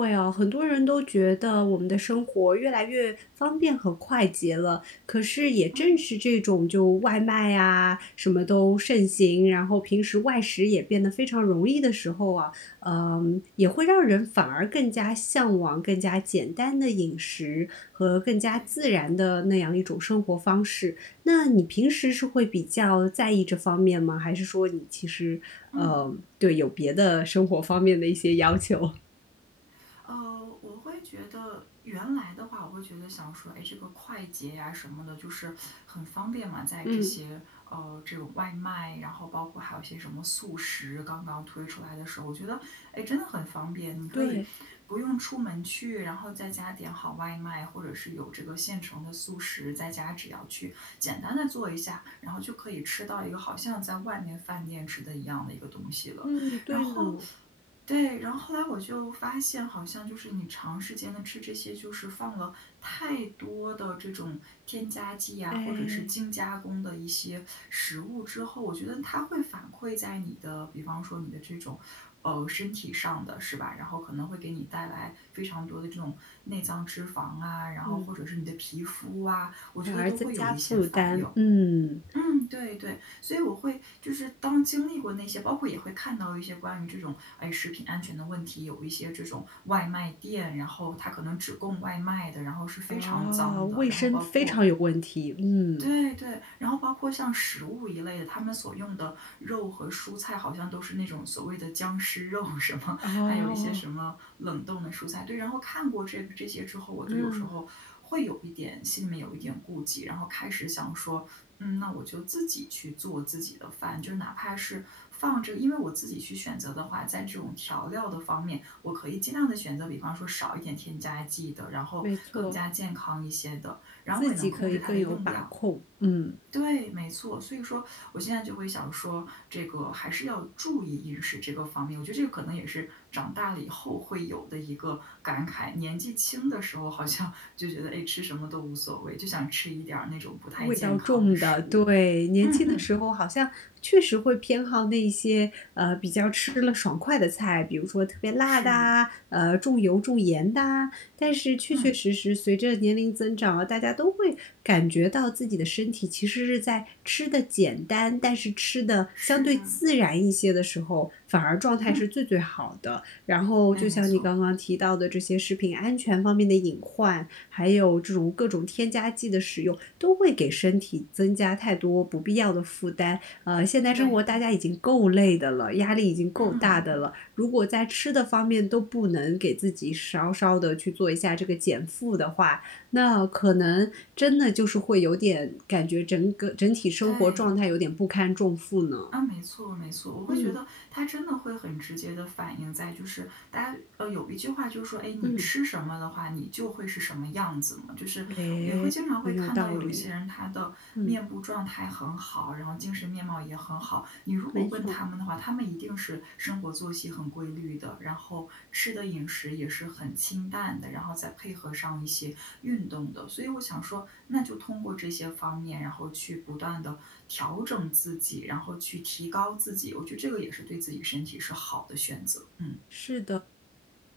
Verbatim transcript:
会啊，很多人都觉得我们的生活越来越方便和快捷了，可是也正是这种就外卖啊，什么都盛行，然后平时外食也变得非常容易的时候啊，嗯，也会让人反而更加向往更加简单的饮食和更加自然的那样一种生活方式。那你平时是会比较在意这方面吗？还是说你其实嗯。呃，对有别的生活方面的一些要求？呃，我会觉得原来的话，我会觉得想说，哎，这个快捷呀、什么的，就是很方便嘛，在这嗯。些呃这种外卖，然后包括还有一些什么速食刚刚推出来的时候，我觉得哎真的很方便，你可以对。不用出门去，然后在家点好外卖，或者是有这个现成的速食，在家只要去简单的做一下，然后就可以吃到一个好像在外面饭店吃的一样的一个东西了。嗯，然后对呢。对，然后后来我就发现，好像就是你长时间的吃这些，就是放了太多的这种添加剂啊，或者是哎。精加工的一些食物之后，我觉得它会反馈在你的，比方说你的这种呃身体上的是吧？然后可能会给你带来非常多的这种内脏脂肪啊，然后或嗯。者是你的皮肤啊，我觉反得都而增加会有一些负担，反应。嗯。嗯，对对，所以我会就是当经历过那些，包括也会看到一些关于这种哎食品安全的问题，有一些这种外卖店，然后它可能只供外卖的，然后是非常啊，脏的，然后卫生包括非常有问题，嗯。对对，然后包括像食物一类的，他们所用的肉和蔬菜好像都是那种所谓的僵尸肉什么，还有一些哦。什么冷冻的蔬菜。对，然后看过这个这些之后，我就有时嗯。候会有一点心里面有一点顾忌，然后开始想说，嗯，那我就自己去做自己的饭，就哪怕是放这个，因为我自己去选择的话，在这种调料的方面，我可以尽量的选择，比方说少一点添加剂的，然后没错。更加健康一些的，然后我也能自己可以控制它的更有用量。把控，嗯。对，没错。所以说我现在就会想说，这个还是要注意饮食这个方面。我觉得这个可能也是长大了以后会有的一个感慨。年纪轻的时候好像就觉得，哎，吃什么都无所谓，就想吃一点儿那种不太味道健康的重的，食物。对，年轻的嗯嗯。时候好像确实会偏好那些，呃，比较吃了爽快的菜，比如说特别辣的是。啊，呃，重油重盐的啊。但是确确嗯。实实随着年龄增长啊，大家都会感觉到自己的身体其实是在吃的简单，但是吃的相对是。自然一些的时候，反而状态是嗯。最最好的。然后对，就像你没错。刚刚提到的这些食品安全方面的隐患，还有这种各种添加剂的使用，都会给身体增加太多不必要的负担。呃，现代生活对。大家已经够累的了，压力已经够大的嗯。了，如果在吃的方面都不能给自己稍稍的去做一下这个减负的话，那可能真的就是会有点感觉整个整体生活对。状态有点不堪重负呢。啊，没错没错，我会觉嗯。得它真的会很直接的反映在就是大家呃，有一句话就是说，哎，你嗯。吃什么的话，你就会是什么样子嘛。就是也会诶，经常会很有看到有一些道理。人他的嗯。面部状态很好，然后精神面貌也很好，你如果问没错。他们的话，他们一定是生活作息很规律的，然后吃的饮食也是很清淡的，然后再配合上一些运动的。所以我想说，那就通过这些方面，然后去不断的调整自己，然后去提高自己，我觉得这个也是对自己身体是好的选择。嗯。是的。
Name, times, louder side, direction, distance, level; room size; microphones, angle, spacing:
voice 1, 0.0-3.1 3.4-29.0 36.8-37.2 44.1-44.5 56.2-57.2 65.5-66.1 77.9-78.1 79.9-80.1 80.4-82.0 92.9-95.9 103.0-103.8 107.1-107.5 122.0-122.6 124.2-125.3 125.6-126.4 140.6-189.1 190.3-190.6 195.2-195.4 198.4-198.9 199.3-200.0 201.0-201.1 204.5-204.9 222.9-223.4, left 3 dB, 40° left, 0.4 m, -25 dB
voice 2, 29.8-57.4 57.9-81.3 82.1-94.5 95.8-125.5 126.5-141.8 142.4-142.8 148.4-148.9 151.7-151.9 159.1-159.7 161.9-162.1 163.7-164.3 174.0-174.2 176.4-176.8 187.0-187.6 189.1-222.3 222.6-222.8, right 1 dB, 75° right, 1.8 m, -34 dB
3.6 x 3.1 x 3.9 m
head